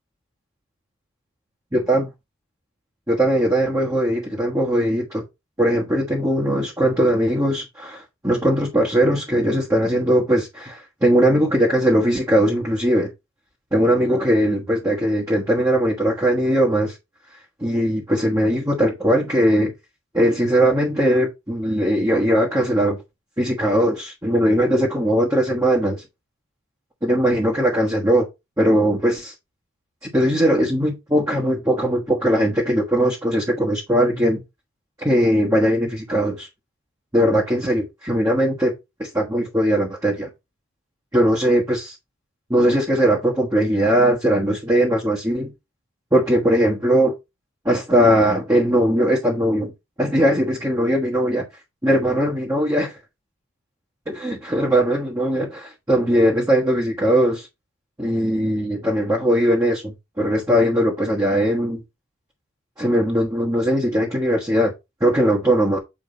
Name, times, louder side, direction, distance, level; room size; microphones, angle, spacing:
voice 1, 1.7-2.1 3.1-5.2 5.6-13.1 13.7-17.0 17.6-19.7 20.1-23.0 23.4-26.0 27.0-28.3 28.6-29.3 30.0-34.4 35.0-36.5 37.1-38.7 39.0-40.3 41.1-41.9 42.5-45.5 46.1-47.1 47.6-49.7 50.0-51.4 51.8-52.9 54.1-57.5 58.0-61.8 62.8-64.7 65.0-65.8, equal, 15° right, 1.3 m, -19 dB
7.5 x 4.5 x 3.9 m
head